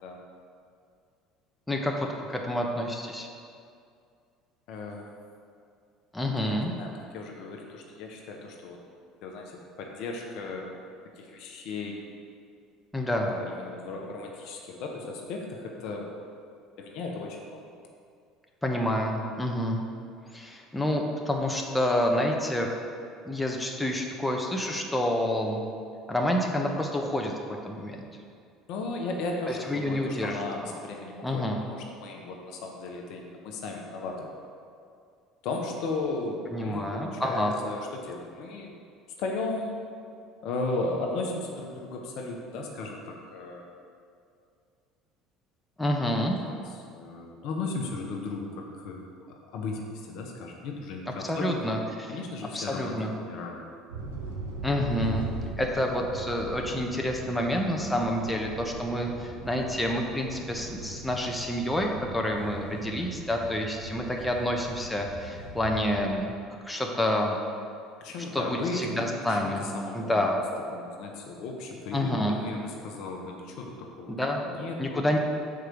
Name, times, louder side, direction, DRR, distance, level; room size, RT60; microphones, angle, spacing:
voice 1, 1.7-3.3 6.1-6.7 12.9-13.3 18.6-19.8 20.3-22.7 23.2-25.6 26.1-28.0 29.7-30.4 31.2-31.6 36.5-37.5 45.8-46.4 51.2-52.2 52.5-53.1 54.6-55.3 55.6-66.3 66.7-67.4 68.3-69.7 69.9-70.4 71.9-72.4 74.1-74.4 74.8-75.2, left 1 dB, 10° left, 0 dB, 0.9 m, -28 dB
voice 2, 4.7-5.1 6.5-8.8 9.2-10.7 11.2-12.0 13.2-16.1 16.8-17.6 28.7-34.3 35.4-38.8 39.2-39.8 40.4-43.7 46.4-46.6 46.9-49.0 49.3-51.8 52.1-53.7 68.0-70.3 70.7-75.0, left 3 dB, 65° left, 1 dB, 0.9 m, -36 dB
sound 1, 53.9-66.2, right 2 dB, 85° right, 0.9 m, -40 dB
6.5 x 4.7 x 5.1 m, 2.3 s
hypercardioid pair, 70°, 0 cm